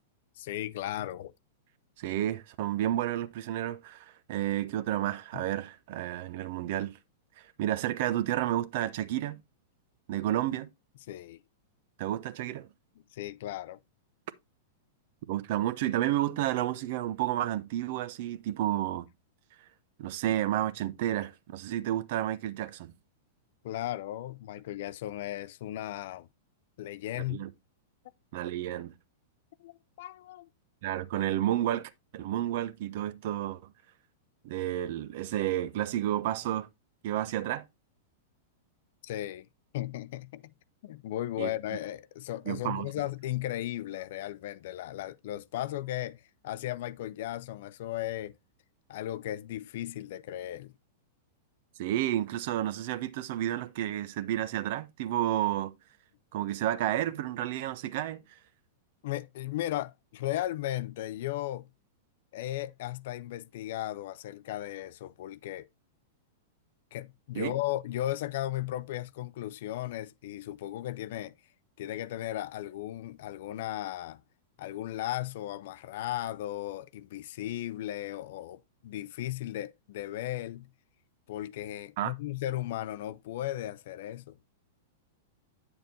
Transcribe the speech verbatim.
Sí, claro. Sí, son bien buenos los prisioneros. Eh, ¿qué otra más? A ver, eh, a nivel mundial. Mira, cerca de tu tierra me gusta Shakira, de Colombia. Sí, ¿Te gusta Shakira? sí, claro. Me gusta mucho y también me gusta la música un poco más antigua, así, tipo, no sé, más ochentera. No sé si te gusta Michael Jackson. Claro, Michael Jackson es una leyenda. Una una leyenda. Claro, con el moonwalk, el moonwalk y todo esto del ese clásico paso que va hacia atrás. Sí. Muy Y bueno. eh, Son, bien son famoso. cosas increíbles realmente. La- la- los pasos que hacía Michael Jackson, eso es algo que es difícil de creer. Sí, incluso no sé si has visto esos videos en los que se tira hacia atrás, tipo como que se va a caer, pero en realidad no se cae. Me- mira, realmente yo he hasta investigado acerca de eso porque que ¿Sí? yo, yo he sacado mis propias conclusiones y supongo que tiene, tiene que tener a- algún, alguna, algún lazo amarrado, invisible o, difícil de, de ver, porque Ah, un ser humano no puede hacer eso.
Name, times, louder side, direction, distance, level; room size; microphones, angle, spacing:
voice 1, 0.4-1.3 5.3-5.4 11.1-11.4 13.1-13.8 23.6-26.3 26.8-27.5 29.6-30.5 39.0-39.5 39.7-40.5 40.8-48.4 48.9-50.7 59.0-61.7 62.3-65.7 66.9-71.3 71.8-74.2 74.6-80.7 81.3-84.4, left 14 dB, 60° left, 0.4 m, -36 dB
voice 2, 2.0-7.0 7.6-9.4 10.1-10.7 12.0-12.7 15.3-19.1 20.0-22.9 27.3-27.5 28.3-28.9 30.8-33.7 34.4-36.7 37.0-37.6 41.4-41.5 42.5-42.9 51.8-55.7 56.3-58.2 67.3-67.5 82.0-82.1, right 13 dB, 55° right, 0.6 m, -31 dB
8.8 x 7.0 x 2.7 m
hypercardioid pair, 105°, 0 cm